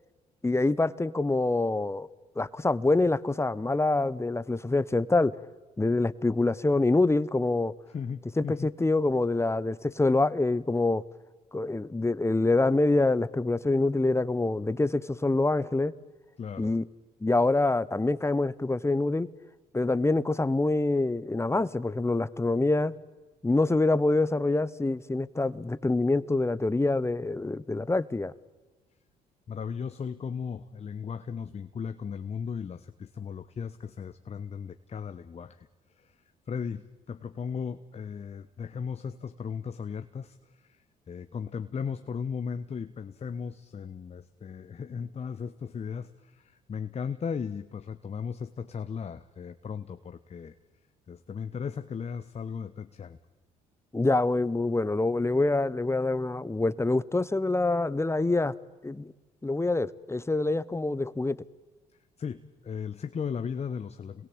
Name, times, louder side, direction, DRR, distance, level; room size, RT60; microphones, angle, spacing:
voice 1, 0.4-2.1 2.4-5.3 5.8-7.7 8.4-11.0 11.5-15.9 16.6-16.8 17.2-19.3 19.7-22.9 23.4-28.3 53.9-58.5 58.8-59.1 59.4-61.4, left 2 dB, 15° left, 18 dB, 1.0 m, -26 dB
voice 2, 7.9-8.7 16.4-16.7 29.5-36.2 36.5-50.5 51.1-53.2 62.2-64.3, left 6 dB, 40° left, 11 dB, 1.0 m, -36 dB
27.0 x 21.5 x 8.8 m, 1.2 s
hypercardioid pair, 55°, 17 cm